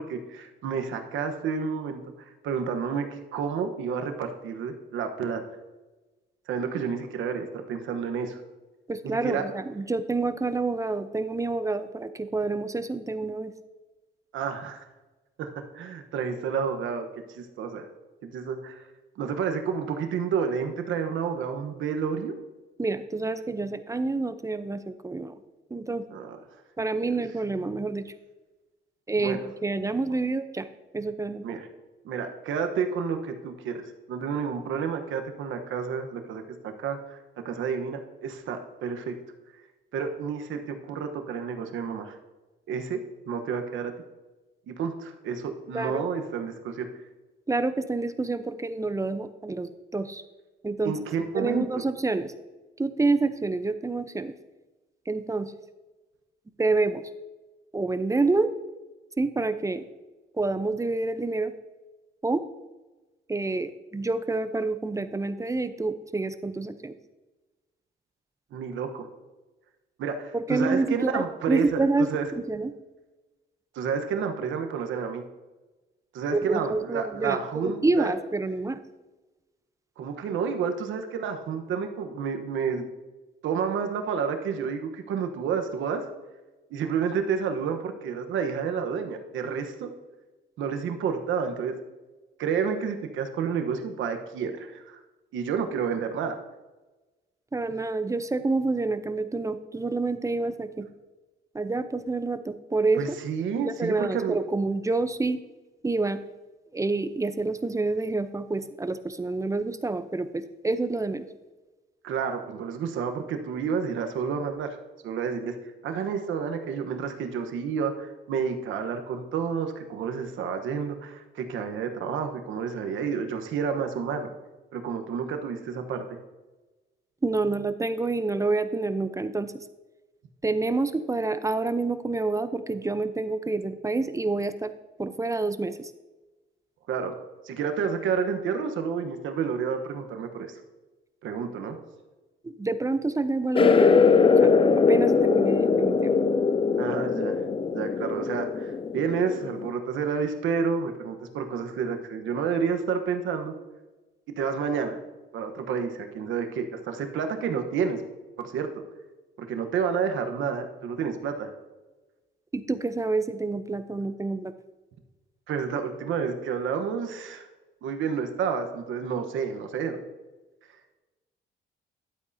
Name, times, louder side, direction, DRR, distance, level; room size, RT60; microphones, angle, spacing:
voice 1, 0.0-5.4 6.5-8.4 9.0-9.4 14.3-14.8 15.4-17.0 17.3-17.9 18.2-18.8 19.2-22.3 26.1-26.4 27.0-27.1 29.2-29.4 31.4-31.7 32.0-39.1 39.9-42.2 42.7-43.0 43.3-43.9 44.7-46.9 50.8-51.8 68.5-69.1 70.0-72.3 73.7-75.2 76.1-78.1 80.0-82.9 83.4-86.0 86.7-89.9 90.6-91.8 92.4-95.0 95.3-96.4 103.0-104.4 112.0-114.8 115.0-115.6 115.8-124.3 124.7-126.2 136.9-137.1 137.4-140.6 141.2-141.8 146.8-147.4 147.7-153.5 154.4-155.0 155.3-158.0 158.4-158.7 159.4-161.5 165.5-167.5 167.8-170.0, right 6 dB, 80° right, 6 dB, 1.1 m, -30 dB
voice 2, 8.9-13.5 22.8-25.3 25.7-26.0 26.8-28.0 29.1-30.7 30.9-31.4 45.7-46.1 47.5-50.2 50.6-50.9 51.3-52.3 52.8-54.3 55.1-55.5 56.6-57.0 57.7-58.5 59.2-59.8 60.4-61.5 62.2-62.4 63.3-66.9 70.3-72.7 76.3-78.8 97.5-100.9 101.5-103.0 103.6-105.4 105.8-106.2 106.7-111.3 127.2-129.5 130.4-134.7 135.0-135.9 142.4-144.0 144.4-146.1 162.5-164.5, right 3 dB, 15° right, 12 dB, 0.6 m, -28 dB
sound 1, 143.5-149.7, left 5 dB, 25° left, 0.5 m, -21 dB
12.0 x 8.4 x 2.8 m, 1.2 s
cardioid pair, 90°, 20 cm